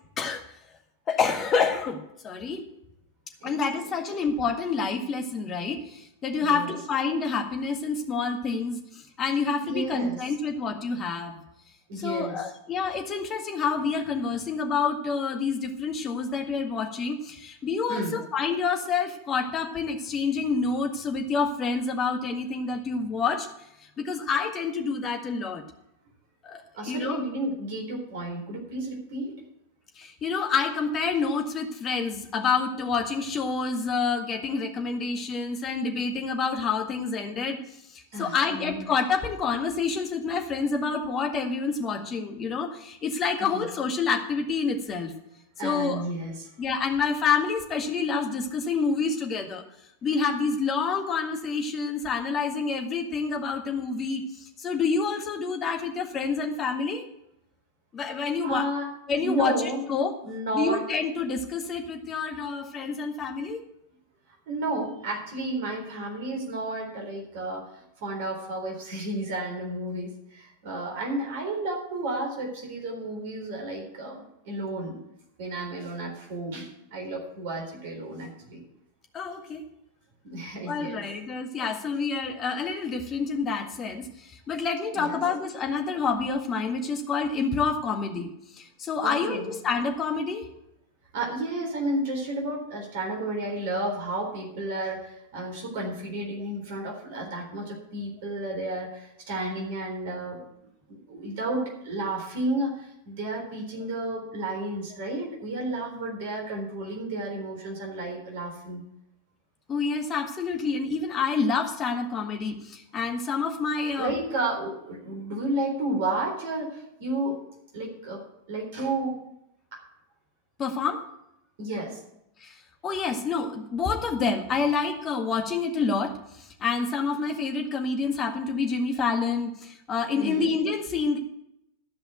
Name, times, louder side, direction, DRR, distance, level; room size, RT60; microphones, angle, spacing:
voice 1, 1.1-2.7 3.4-11.4 12.0-23.5 24.0-25.6 26.4-27.2 30.0-37.6 37.9-45.1 45.6-46.0 46.6-49.6 50.0-57.1 57.9-58.7 59.1-60.1 60.5-63.6 79.1-79.6 80.7-90.5 109.7-114.1 120.6-121.0 122.4-122.5 122.8-131.2, left 5 dB, 25° left, 3 dB, 1.8 m, -28 dB
voice 2, 6.4-6.7 9.6-10.2 11.9-12.4 17.9-18.2 26.7-29.3 38.1-38.8 43.5-43.6 45.6-46.5 58.4-58.9 59.2-59.8 60.2-60.8 64.5-75.0 75.4-78.6 80.2-81.0 84.9-85.2 89.0-89.5 91.1-100.4 100.9-108.8 114.0-117.4 117.7-119.2 119.7-119.8 121.6-122.0 130.1-130.5, right 1 dB, 50° right, 0 dB, 3.9 m, -32 dB
13.0 x 5.6 x 9.2 m, 0.79 s
figure-of-eight pair, 90°, 0 cm